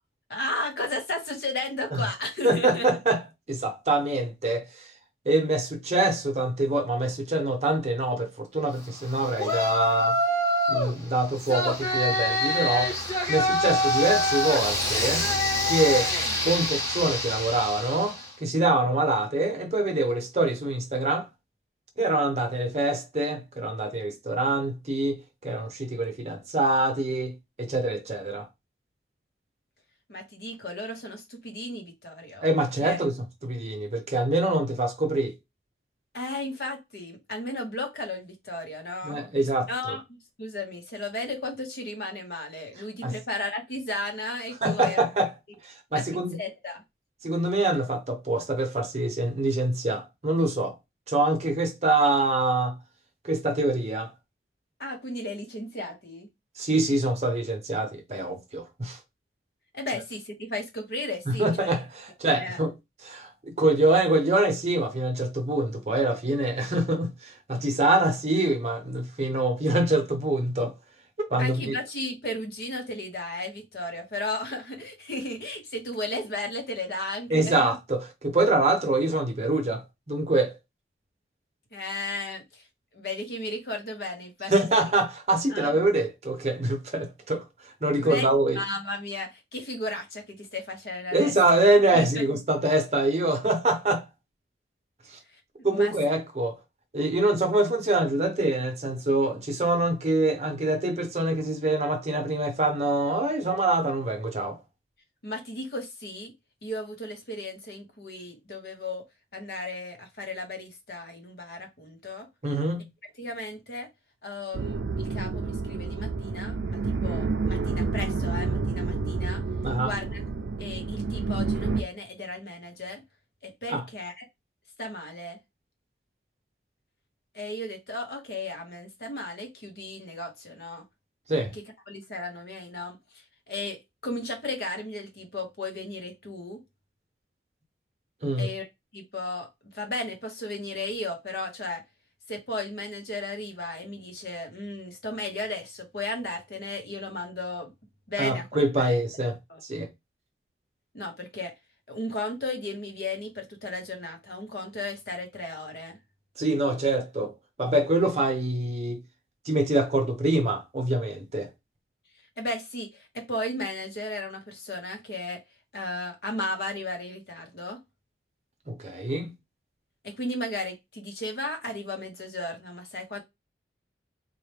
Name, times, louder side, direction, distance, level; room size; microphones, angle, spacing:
voice 1, 0.3-2.9 30.1-32.4 32.8-33.0 36.1-45.0 45.9-46.0 46.3-46.8 54.8-56.3 59.7-61.7 62.2-62.6 71.4-77.5 81.7-82.6 82.9-84.9 85.5-85.7 88.0-88.3 88.5-91.3 91.9-92.2 95.7-95.9 105.2-106.3 106.6-109.1 109.3-112.3 113.2-113.9 114.2-119.4 119.8-120.2 120.6-123.0 123.4-124.3 124.8-125.4 127.3-130.8 131.4-133.0 133.5-136.6 138.4-138.7 138.9-141.8 142.3-147.7 148.1-148.5 148.8-149.0 149.5-149.6 150.9-151.5 151.9-156.0 162.4-165.4 165.7-167.8 170.0-173.2, left 2 dB, 60° left, 0.9 m, -34 dB
voice 2, 2.4-4.9 5.3-10.2 10.7-12.9 13.3-15.3 15.6-16.1 16.4-21.3 22.0-28.5 32.4-33.2 33.4-35.3 39.0-40.0 43.0-43.1 44.6-45.3 45.6-46.4 47.2-50.8 51.1-52.8 53.2-54.1 56.6-59.0 61.3-62.7 63.0-70.7 71.3-71.8 77.3-80.6 84.5-87.4 87.8-88.6 91.1-94.1 95.6-96.6 96.9-104.6 112.4-112.9 119.6-119.9 123.7-123.8 131.3-131.5 138.2-138.5 148.2-149.4 149.6-149.9 156.4-157.3 157.6-159.0 159.5-161.5 168.7-169.3, right 2 dB, 40° right, 0.8 m, -25 dB
Yell, 9.4-10.9 11.5-18.2, left 1 dB, 20° left, 1.0 m, -25 dB
sound 1, 114.5-121.8, right 4 dB, 80° right, 0.4 m, -29 dB
4.0 x 2.4 x 3.3 m
head